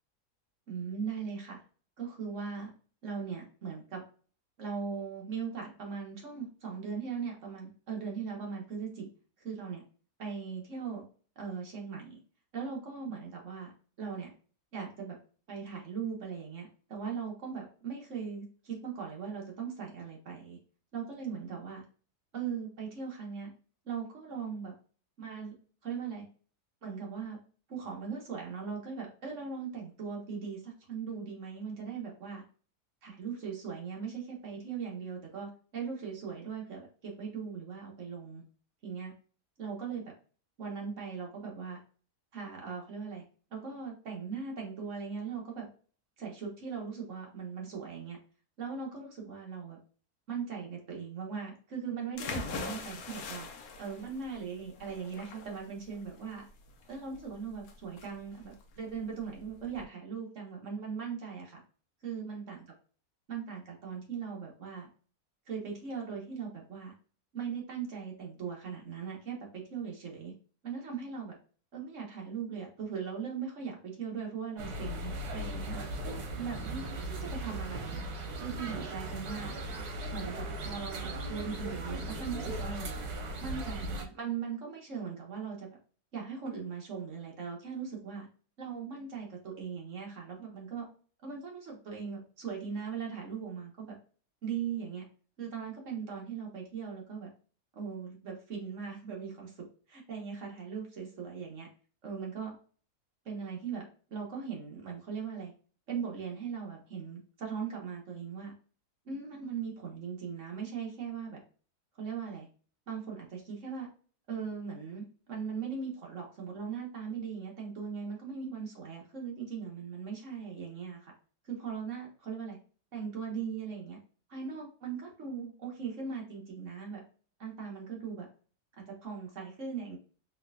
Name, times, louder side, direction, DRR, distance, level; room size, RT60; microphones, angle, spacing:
voice 1, 0.7-1.6 2.0-2.7 3.0-4.0 4.6-9.1 9.4-9.8 10.2-11.0 11.4-12.2 12.5-13.7 14.0-14.3 14.7-15.2 15.5-20.6 20.9-21.8 22.3-23.5 23.8-24.7 25.2-25.5 25.8-26.2 26.8-27.4 27.7-32.4 33.0-38.4 38.8-39.1 39.6-40.0 40.6-41.8 42.3-43.2 43.5-45.7 46.2-48.2 48.6-49.8 50.3-53.5 53.8-56.4 56.9-61.6 62.0-62.6 63.3-64.9 65.5-66.9 67.3-70.3 70.6-71.4 71.7-75.9 76.4-78.0 78.4-79.5 80.1-83.0 83.4-85.7 86.1-88.3 88.6-90.9 91.2-93.9 94.4-95.0 95.4-97.3 97.7-101.7 102.0-102.5 103.2-103.8 104.1-105.5 105.9-108.5 109.0-111.4 112.0-112.5 112.9-113.9 114.3-121.1 121.5-122.6 122.9-124.0 124.3-127.0 127.4-128.3 128.8-130.0, right 6 dB, 55° right, -1 dB, 1.5 m, -39 dB
sound 1, 52.2-59.8, left 4 dB, 70° left, 1.2 m, -43 dB
sound 2, 74.6-84.1, right 1 dB, 80° right, 1.5 m, -38 dB
3.8 x 3.3 x 2.3 m, 0.41 s
omnidirectional pair, 1.6 m